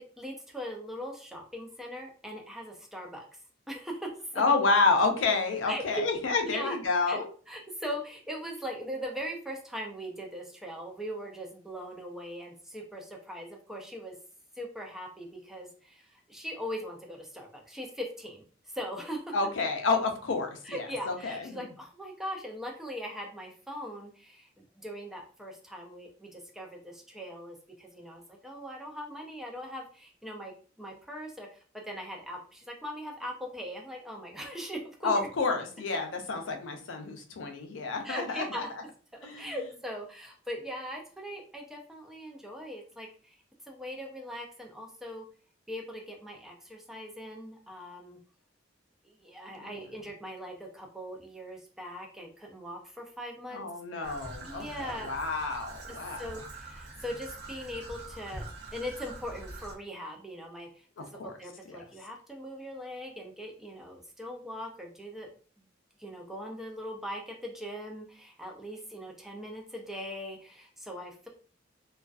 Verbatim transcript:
It leads to a little shopping center and it has a Starbucks. So, Oh, wow. Okay. Okay. There yeah. you go. So it was like the, the very first time we did this trail, we were just blown away and super surprised. Of course, she was super happy because she always wants to go to Starbucks. She's fifteen. So Okay. Oh, of course. Yes. yeah, she's Okay. like, oh my gosh. And luckily I had my phone during that first time we, we discovered this trail is because, you know, I was like, oh, I don't have money. I don't have, you know, my, my purse or, but then I had Apple. She's like, Mom, you have Apple Pay. I'm like, oh my gosh, of Oh, of course. course. Yeah. That sounds like my son who's twenty. Yeah. Yeah. So, so, but yeah, it's what I, I definitely enjoy. It's like, it's a way to relax and also be able to get my exercise in. Um, yeah, I, I Yeah. injured my leg a couple years back and couldn't walk for five Oh, months. no. Okay. Yeah. Wow. So, Wow. so just being able to, and it's important for rehab, you know, my Of physical course. therapist, like, you Yes. have to move your leg and get, you know, still walk or do the, you know, go on the little bike at the gym at least, you know, ten minutes a day. So I feel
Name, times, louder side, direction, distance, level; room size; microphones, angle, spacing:
voice 1, 0.2-3.2 3.7-3.9 5.7-6.0 6.4-6.8 7.1-7.2 7.5-14.1 14.6-15.7 16.3-18.4 18.8-19.2 20.6-24.4 24.8-30.5 30.8-31.5 31.9-35.3 38.0-38.7 39.4-43.1 43.7-45.2 45.7-48.2 49.2-53.6 54.4-55.2 56.2-60.7 61.4-65.3 66.0-71.3, equal, ahead, 0.4 m, -40 dB
voice 2, 4.4-7.3 19.3-21.4 35.0-38.6 39.2-39.5 49.6-49.7 53.5-56.2 61.2-61.3, left 3 dB, 75° left, 0.5 m, -29 dB
Traffic noise roadway noise / Trickle dribble, 54.0-59.7, right 2 dB, 55° right, 0.7 m, -44 dB
2.4 x 2.3 x 2.3 m
head